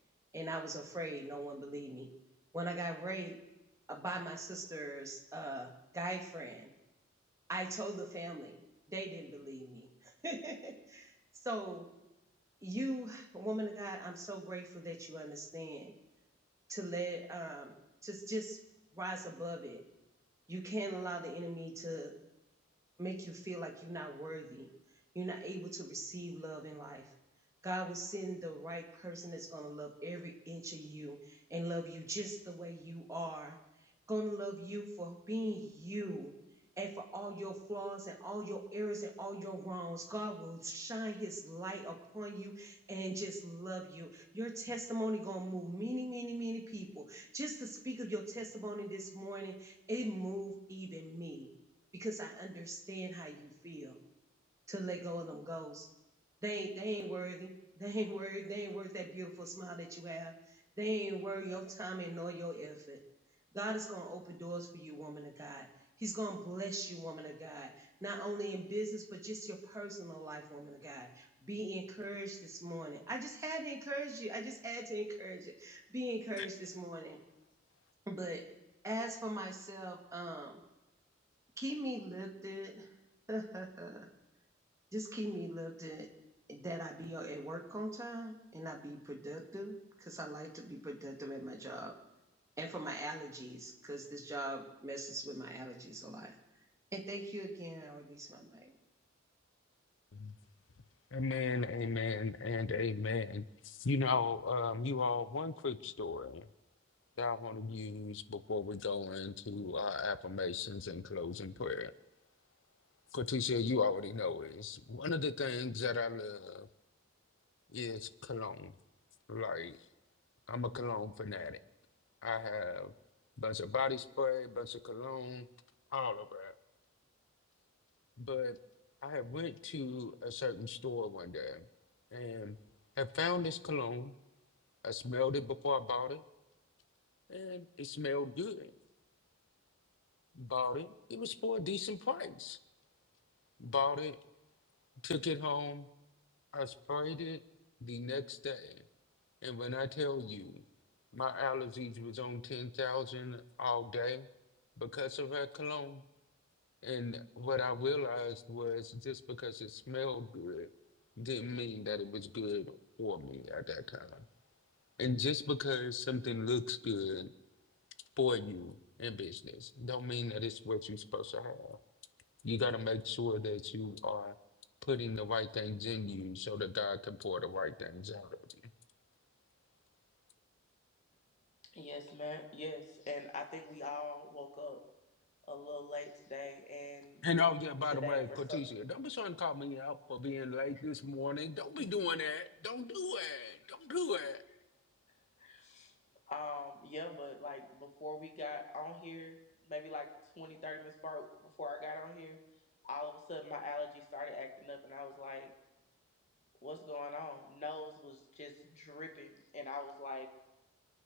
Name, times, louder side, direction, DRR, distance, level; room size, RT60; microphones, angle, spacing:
voice 1, 0.3-2.1 2.5-3.4 3.9-6.7 7.5-8.6 8.9-11.1 11.4-11.9 12.6-15.9 16.7-17.8 18.0-18.6 18.9-19.8 20.5-22.1 23.0-24.7 25.1-27.1 27.6-33.6 34.1-36.3 36.8-51.5 51.9-54.0 54.7-55.9 56.4-63.0 63.5-65.7 66.0-77.2 78.1-78.4 78.8-80.6 81.6-82.9 83.3-84.1 84.9-86.1 86.5-91.9 92.6-96.3 96.9-98.7, right 1 dB, 15° right, 1 dB, 2.2 m, -41 dB
voice 2, 101.1-106.5 107.2-111.9 113.1-116.7 117.7-118.7 119.3-119.8 120.5-121.6 122.2-122.9 123.4-125.5 125.9-126.6 128.2-128.6 129.0-131.7 132.1-132.6 133.0-134.1 134.8-136.2 137.3-138.7 140.3-142.6 143.6-144.2 145.0-145.9 146.5-147.4 147.8-148.8 149.4-150.6 151.1-154.3 154.8-156.0 156.8-160.7 161.2-164.2 165.0-167.3 168.2-171.8 172.4-174.3 174.9-178.4 187.2-194.4, left 4 dB, 75° left, 14 dB, 0.7 m, -36 dB
voice 3, 181.7-184.8 185.5-187.2 188.0-188.6 191.8-191.9 195.4-195.9 196.3-199.4 199.7-200.1 200.4-201.3 201.6-202.4 202.8-205.5 206.6-210.3, left 3 dB, 35° left, 4 dB, 1.6 m, -43 dB
24.0 x 9.3 x 6.4 m, 0.97 s
head